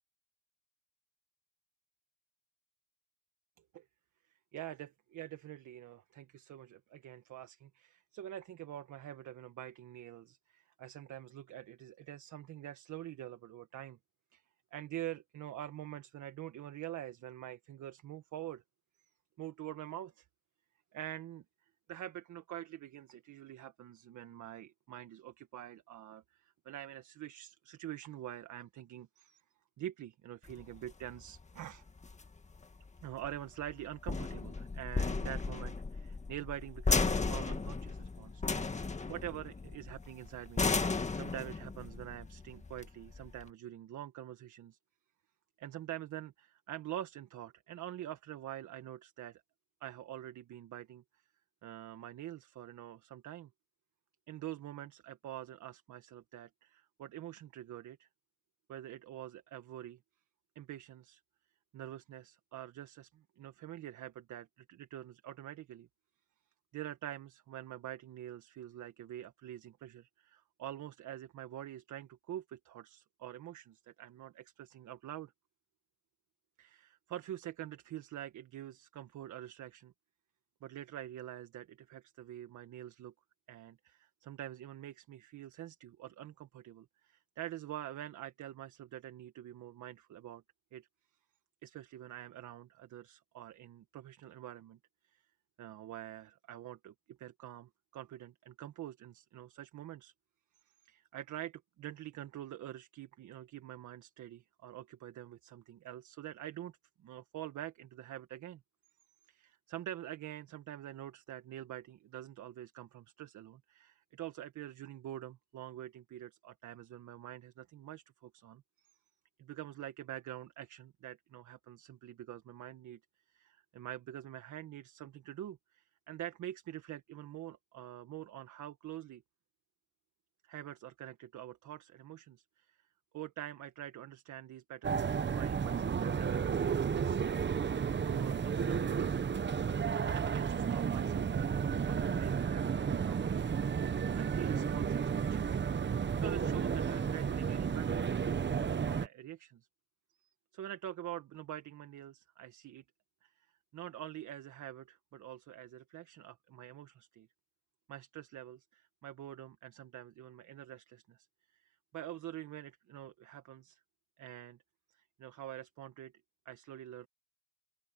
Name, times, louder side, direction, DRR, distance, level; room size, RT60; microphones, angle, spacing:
voice 1, 4.5-14.0 14.3-14.4 14.7-18.6 19.4-20.3 20.9-21.4 21.9-29.4 29.8-31.9 33.0-44.8 45.6-49.4 49.8-51.0 51.6-53.5 54.3-58.1 58.7-60.0 60.6-61.2 61.7-65.9 66.7-75.3 76.6-79.9 80.6-83.1 83.5-90.4 90.7-90.9 91.6-94.8 95.0-95.3 95.6-100.1 100.9-106.7 107.0-108.6 109.3-118.9 119.4-123.0 123.3-129.2 130.4-132.8 133.1-139.4 140.0-149.7 150.1-152.8 153.2-153.5 153.7-157.3 157.9-161.2 161.5-163.8 164.2-164.6 164.9-166.1 166.5-167.1, right 12 dB, 75° right, 1.6 m, -46 dB
sound 1, 30.5-43.5, left 4 dB, 25° left, 1.8 m, -35 dB
sound 2, 134.8-149.1, right 7 dB, 35° right, 1.1 m, -32 dB
open air
cardioid pair, 90°, 30 cm